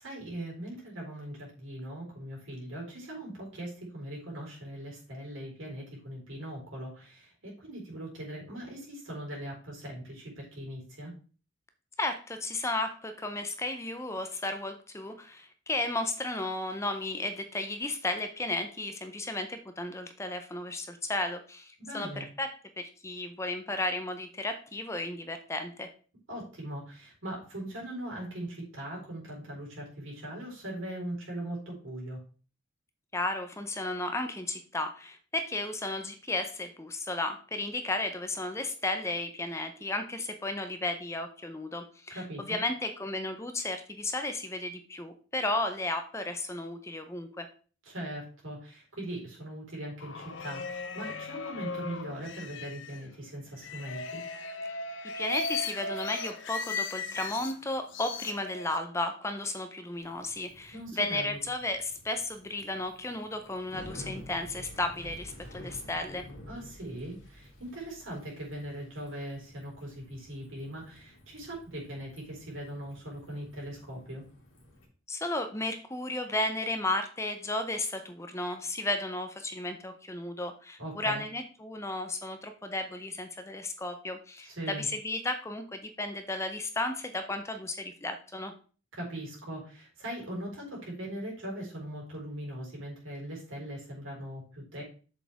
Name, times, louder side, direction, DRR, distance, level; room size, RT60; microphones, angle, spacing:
voice 1, 0.0-11.1 21.8-22.2 26.3-32.2 42.1-42.6 47.8-54.2 60.7-61.4 66.5-74.2 80.8-81.2 84.4-84.9 88.9-94.8, right 1 dB, 75° right, -2 dB, 4.3 m, -40 dB
voice 2, 12.0-25.9 33.1-47.5 54.6-54.8 55.2-66.2 75.1-88.5, left 2 dB, 15° left, 7 dB, 0.6 m, -34 dB
little house of pain, 50.0-53.0 53.6-57.6 57.9-58.8, left 4 dB, 65° left, 0.8 m, -37 dB
Bicycle, 60.0-74.8, left 1 dB, 85° left, 2.7 m, -51 dB
7.4 x 7.3 x 3.5 m, 0.38 s
head